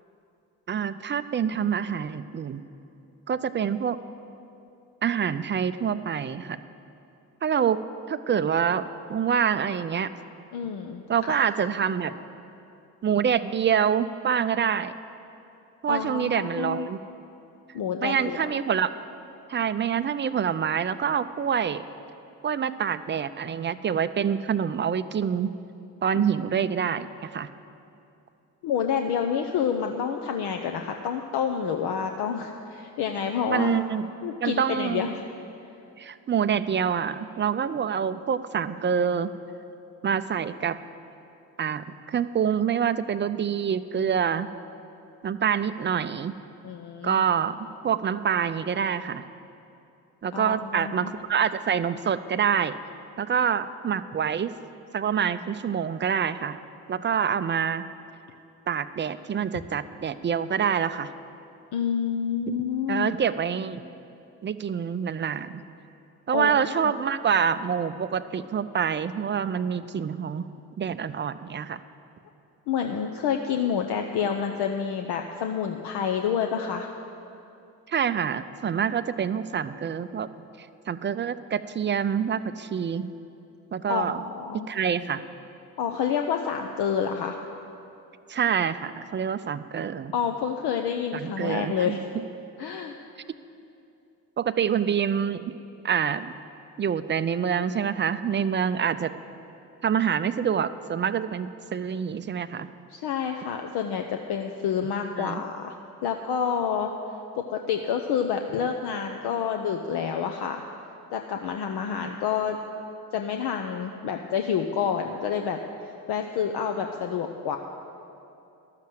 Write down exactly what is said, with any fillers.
อ่าถ้าเป็นทำอาหารอย่างอื่นก็จะเป็นพวกอาหารไทยทั่วไปค่ะถ้าเราถ้าเกิดว่าว่างๆอะไรอย่างเงี้ยอืมเราก็ค่ะอาจจะทำแบบหมูแดดเดียวบ้างก็ได้เพราะอ๋ว่าช่วงนี้แดดมันอร้อนหมูแดไม่งั้นดเดียวถ้ามีผลใช่ไม่งั้นถ้ามีผลไม้แล้วก็เอากล้วยกล้วยมาตากแดดอะไรเงี้ยเก็บไว้เป็นขนมเอาไว้กินตอนหิวด้วยก็ได้นะคะหมูแดดเดียวนี่คือมันต้องทำยังไงก่อนนะคะต้องต้มหรือว่าต้องยังไงเพราะมันว่ากินมันต้อง เป็นอย่างเดียวหมูแดดเดียวอ่ะเราก็พวกเอาพวกสามเกลอมาใส่กับอ่าเครื่องปรุงไม่ว่าจะเป็นรสดีเกลือน้ำตาลนิดหน่อยอืก็มพวกน้ำปลาอย่างนี้ก็ได้ค่ะแล้วอ๋ก็อาจบางอคนก็อาจจะใส่นมสดก็ได้แล้วก็หมักไว้สักประมาณครึ่งชั่วโมงก็ได้ค่ะแล้วก็เอามาตากแดดที่มันจะจัดแดดเดียวก็ได้แล้วค่ะอืแล้วก็เก็บมไว้ได้กินนานๆ เพราะโอ้ว่าเราชอบมากกว่าหมูปกติทั่วไปเพราะว่ามันมีกลิ่นของแดดอ่อนๆเนี้ยค่ะเหมือนเคยกินหมูแดดเดียวมันจะมีแบบสมุนไพรด้วยปะคะใช่ค่ะส่วนมากก็จะเป็นพวกสามเกลอเพราะสามเกลอก็กระเทียมรากผักชีแล้วก็อ๋พริกไทอยค่ะอ๋อเขาเรียกว่าสามเกลอเหรอคะใช่ค่ะเขาเรียกว่าสามเกลออ๋อเพิ่งเคยได้ยินครั้งสามเกลอแรกเลย ปกติคุณบีมอ่าอยู่แต่ในเมืองใช่ไหมคะในเมืองอาจจะทำอาหารไม่สะดวกส่วนมากก็จะเป็นซื้ออย่างนี้ใช่ไหมคะใช่ค่ะส่วนใหญ่จะเป็นซื้อมากกว่าอืมแล้วก็ปกติก็คือแบบเลิกงานก็ดึกแล้วอะค่ะจะกลับมาทำอาหารก็จะไม่ทันแบบจะหิวก่อนก็เลยแบบแวะซื้อเอาแบบสะดวกกว่า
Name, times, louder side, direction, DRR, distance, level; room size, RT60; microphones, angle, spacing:
voice 1, 0.7-2.6 3.3-4.0 5.0-6.6 7.4-7.8 8.1-10.1 11.1-12.1 13.0-14.9 15.8-17.0 18.0-18.9 19.5-21.8 22.4-25.5 26.0-27.5 33.5-34.0 34.4-35.0 36.0-39.3 40.0-40.8 41.6-44.5 45.2-46.3 47.0-49.2 50.2-52.8 53.2-54.5 54.9-56.6 56.9-57.9 58.7-61.1 62.9-63.8 64.4-65.6 66.3-70.4 70.8-71.8 77.9-80.3 80.6-83.1 83.7-84.2 84.5-85.2 88.3-90.1 91.1-92.2 94.4-95.5 95.8-96.3 96.8-99.1 99.8-102.7 105.1-105.4 112.0-112.1, right 7 dB, 25° right, 13 dB, 0.4 m, -26 dB
voice 2, 10.5-11.0 15.9-16.9 17.7-18.4 26.1-26.3 28.6-33.8 34.2-35.2 46.6-47.2 50.3-51.1 61.7-63.1 66.3-66.6 72.7-76.9 83.9-84.7 85.8-87.4 90.1-92.0 92.6-92.9 102.9-105.7 106.0-106.9 107.5-110.6 111.1-112.6 113.1-117.6, left 7 dB, 60° left, 4 dB, 0.8 m, -28 dB
12.0 x 7.4 x 7.5 m, 2.7 s
hypercardioid pair, 50°, 45 cm